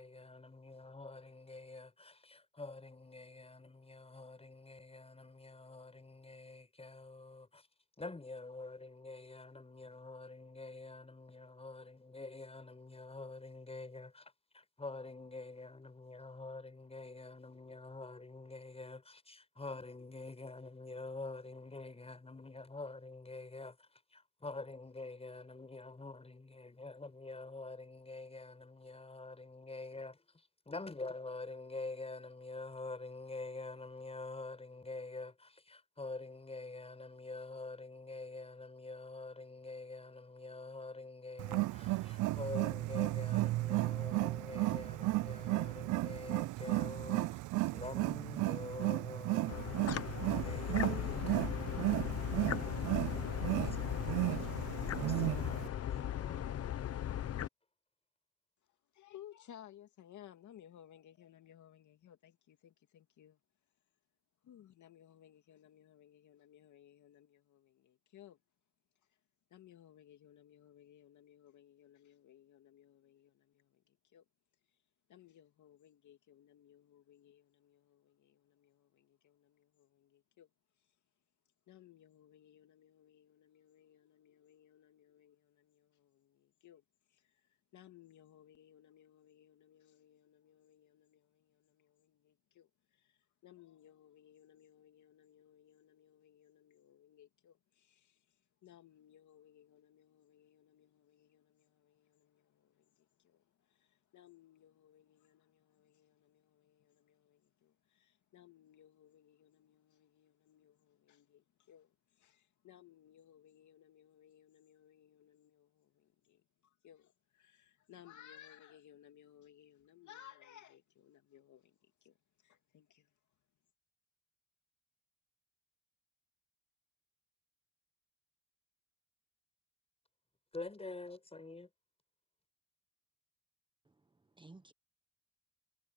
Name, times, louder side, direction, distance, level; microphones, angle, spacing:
voice 1, 0.0-7.7 8.0-47.4 47.7-52.9 53.4-54.5 55.0-56.5 130.5-131.7, left 3 dB, 20° left, 5.4 m, -47 dB
Wild animals, 41.4-55.7, right 19 dB, 80° right, 0.5 m, -34 dB
sound 1, 49.5-57.5, left 11 dB, 55° left, 0.9 m, -38 dB
voice 2, 58.9-63.4 64.4-68.4 69.1-69.2 69.5-74.2 75.1-80.5 80.8-80.9 81.7-123.1, left 11 dB, 70° left, 2.5 m, -61 dB
voice 3, 133.8-134.7, right 2 dB, 15° right, 1.1 m, -58 dB
cardioid pair, 90°, 30 cm